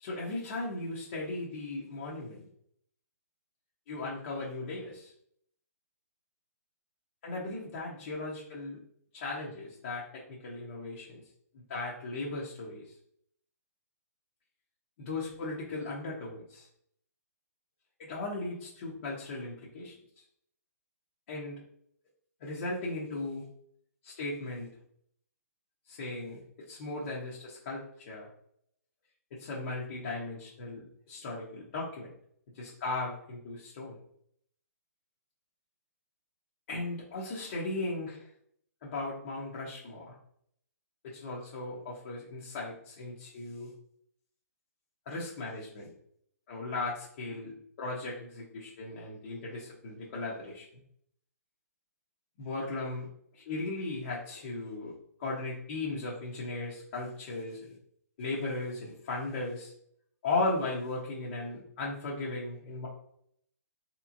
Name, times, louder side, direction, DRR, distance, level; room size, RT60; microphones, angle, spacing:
voice 1, 0.0-2.5 3.9-5.1 7.2-8.8 9.1-11.2 11.7-12.9 15.0-16.7 18.0-19.9 21.3-21.6 22.4-23.5 24.0-24.7 25.9-26.4 26.7-28.3 29.4-32.1 32.5-34.0 36.7-38.3 38.8-40.2 41.0-43.7 45.1-45.9 46.5-50.7 52.4-53.1 53.3-54.9 55.2-57.7 58.2-59.7 60.2-62.9, left 2 dB, 50° left, -5 dB, 1.0 m, -37 dB
3.5 x 3.0 x 2.6 m, 0.68 s
hypercardioid pair, 135°, 9 cm